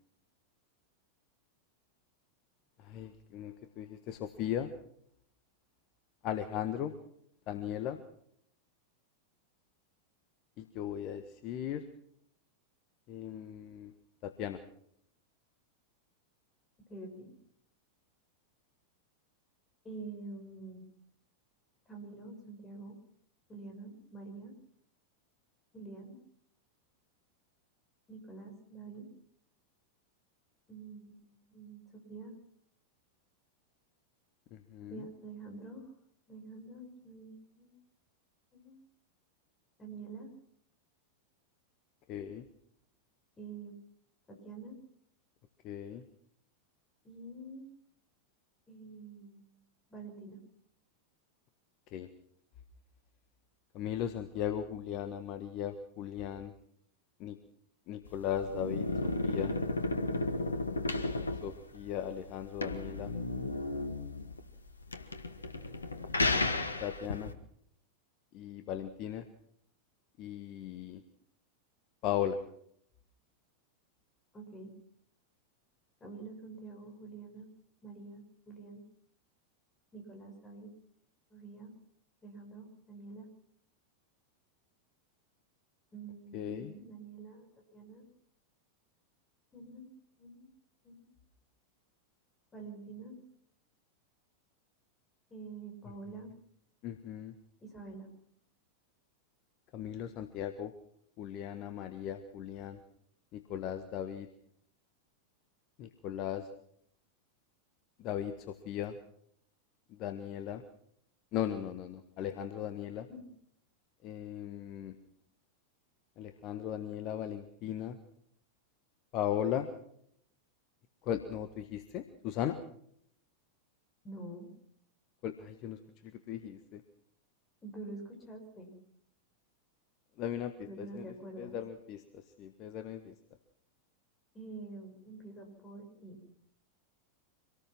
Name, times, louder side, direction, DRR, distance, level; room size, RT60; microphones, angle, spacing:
voice 1, 2.8-4.7 6.2-6.9 7.5-8.0 10.6-11.8 13.1-13.9 14.2-14.6 34.5-35.1 42.1-42.4 45.6-46.0 51.9-52.1 53.7-56.5 57.2-57.4 57.9-58.9 59.2-59.5 61.4-63.1 66.8-67.3 68.3-69.2 70.2-71.0 72.0-72.4 86.3-86.7 96.8-97.3 99.7-100.7 101.2-102.8 103.3-104.3 105.8-106.5 108.0-108.9 110.0-110.6 111.3-113.1 114.0-114.9 116.2-118.0 119.1-119.7 121.0-122.6 125.2-125.8 126.0-126.8 130.2-131.0 131.4-132.0 132.4-133.1, left 10 dB, 40° left, 10 dB, 1.4 m, -37 dB
voice 2, 16.9-17.3 19.8-20.9 21.9-23.0 23.5-24.5 25.7-26.2 28.1-29.1 30.7-32.3 34.8-35.9 36.3-37.8 38.6-38.8 39.8-40.3 43.4-43.7 44.3-44.8 47.0-47.7 48.7-49.6 49.9-50.4 74.3-74.7 76.0-77.5 77.8-78.8 79.9-80.7 81.3-81.7 82.2-83.3 85.9-88.1 89.5-89.9 90.2-90.5 90.8-91.1 92.5-93.2 95.3-96.3 97.6-98.1 113.1-113.3 124.0-124.5 127.6-128.8 130.6-131.6 134.3-136.2, right 3 dB, 15° left, 3 dB, 6.7 m, -47 dB
sound 1, 58.1-67.3, left 2 dB, 75° left, 1.8 m, -34 dB
25.5 x 18.5 x 6.1 m, 0.68 s
figure-of-eight pair, 90°, 0 cm